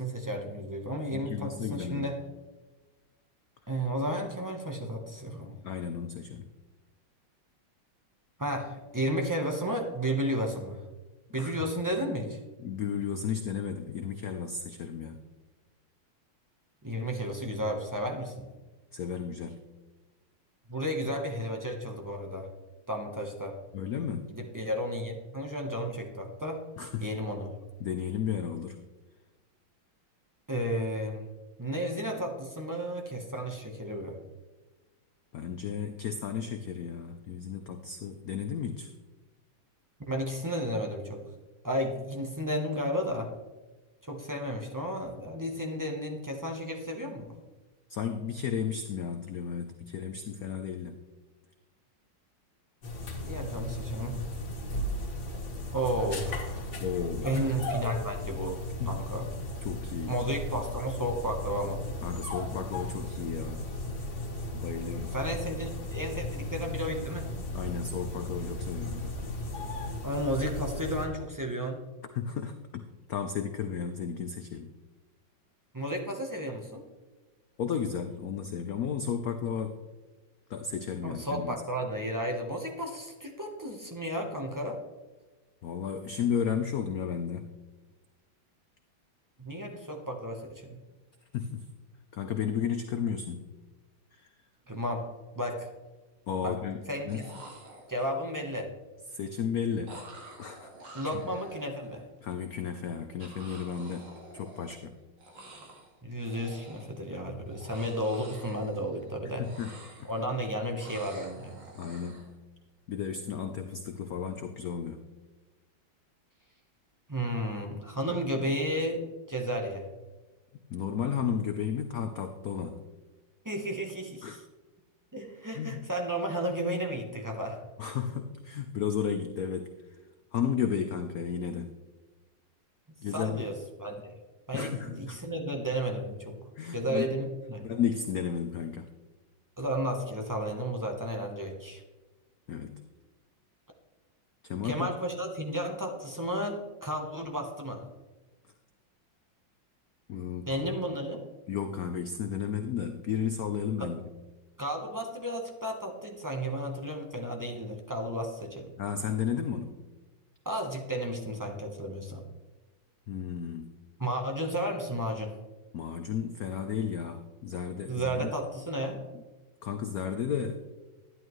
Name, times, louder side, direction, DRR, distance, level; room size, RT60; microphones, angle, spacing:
voice 1, 0.0-2.2 3.7-5.6 8.4-10.8 11.3-12.4 16.8-18.5 20.7-22.5 22.9-23.6 24.3-26.6 27.0-27.5 30.5-31.2 31.6-34.2 40.1-41.2 41.6-43.3 44.0-47.2 53.2-54.2 55.7-56.7 57.2-58.6 58.9-59.3 60.1-61.8 65.1-67.3 70.0-71.8 75.7-76.8 81.0-84.8 89.4-90.8 94.7-95.1 95.3-95.7 96.4-96.5 96.9-97.3 97.9-98.7 100.9-102.0 106.0-109.4 110.1-111.6 117.1-119.9 123.4-124.4 125.1-127.6 133.1-134.1 134.5-136.4 136.7-137.7 139.6-141.8 144.6-147.8 150.5-151.2 153.8-153.9 154.6-158.7 160.4-162.2 164.0-165.3 167.9-169.0, equal, 30° right, 2 dB, 0.3 m, -33 dB
voice 2, 1.1-2.1 5.6-6.5 11.3-11.6 12.6-15.2 18.9-19.6 23.7-24.3 26.8-27.1 27.8-28.8 35.3-38.9 47.9-51.0 56.8-57.3 58.8-58.9 59.6-60.2 62.0-63.7 64.5-65.2 67.5-69.1 72.1-74.7 77.6-79.8 80.5-81.6 85.6-87.5 91.3-91.7 92.1-93.5 94.1-94.3 96.3-97.3 99.1-100.0 100.4-101.4 102.2-104.9 109.4-110.1 111.7-112.3 112.9-115.0 120.7-122.8 124.2-124.4 125.5-125.8 127.8-130.0 130.3-131.7 133.0-133.4 134.5-135.2 136.6-137.1 137.6-138.9 142.5-142.8 144.4-144.9 150.1-150.5 151.5-154.1 158.8-159.8 163.1-163.7 165.7-168.3 169.1-169.2 169.6-170.8, left 7 dB, 75° left, 7 dB, 0.8 m, -33 dB
sound 1, 52.8-71.1, left 1 dB, 55° left, 2.2 m, -36 dB
sound 2, 94.7-94.8 95.2-95.8 96.8-96.9 97.1-98.3 99.9-102.1 103.2-104.9 105.2-105.9 106.2-107.0 107.5-109.1 109.4-110.4 110.8-112.3, right 2 dB, 60° right, 2.4 m, -49 dB
11.5 x 11.0 x 3.1 m, 1.2 s
omnidirectional pair, 2.3 m